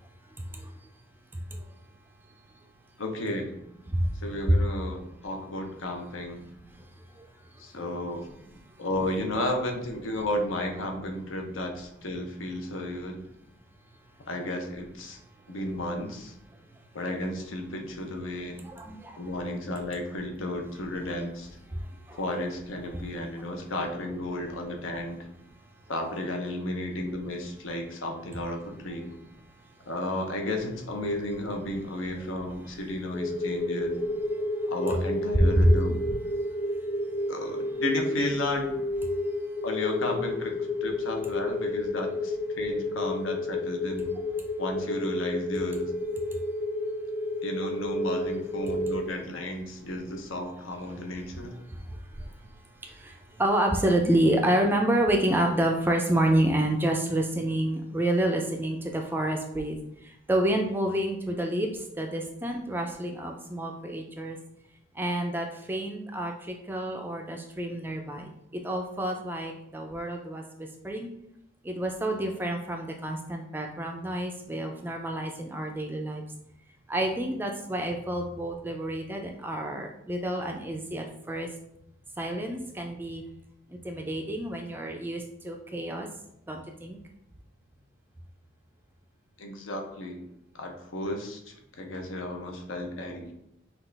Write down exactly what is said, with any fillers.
Okay, so we're gonna talk about camping. So, oh, you know, I've been thinking about my camping trip that still feels surreal. I guess it's been months, but I can still picture the way the morning sunlight filtered through the dense forest canopy and, you know, scattering gold on the tent fabric and illuminating the mist like something out of a dream. Uh, I guess it's amazing how being away from city noise changes our entire rhythm. Uh, did you feel that on your camping trips, trips as well? Because that strange calm that settles in once you realize there's, you know, no buzzing phone, no deadlines, just the soft hum of the nature. Oh, absolutely. I remember waking up the first morning and just listening, really listening to the forest breeze. The wind moving through the leaves, the distant rustling of small creatures, and that faint uh, trickle or the stream nearby. It all felt like the world was whispering. It was so different from the constant background noise we have normalized in our daily lives. I think that's why I felt both liberated and are little uneasy at first. Silence can be intimidating when you're used to chaos, don't you think? Exactly. At first, I guess it almost felt airy.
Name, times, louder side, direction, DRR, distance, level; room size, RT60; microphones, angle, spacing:
voice 1, 3.0-3.5 4.2-6.4 7.6-8.3 8.8-13.2 14.3-15.2 15.5-16.3 16.9-18.6 19.2-21.5 22.2-25.3 25.9-29.2 29.9-34.0 34.7-36.0 37.3-38.7 39.6-40.5 40.8-44.1 44.6-45.9 47.4-51.5 89.4-90.3 90.5-93.3, left 1 dB, 75° left, 3 dB, 0.7 m, -33 dB
voice 2, 18.5-19.3 22.1-22.2 33.4-33.5 35.4-35.8 51.4-51.5 52.2-52.3 52.8-59.8 60.3-64.4 65.0-66.3 66.7-68.3 68.6-71.1 71.6-76.2 76.9-81.5 82.2-83.2 83.8-86.1 86.5-87.0, right 1 dB, 10° right, 2 dB, 0.3 m, -28 dB
sound 1, 33.1-49.1, left 2 dB, 35° left, 0.7 m, -31 dB
6.0 x 2.4 x 3.3 m, 0.80 s
head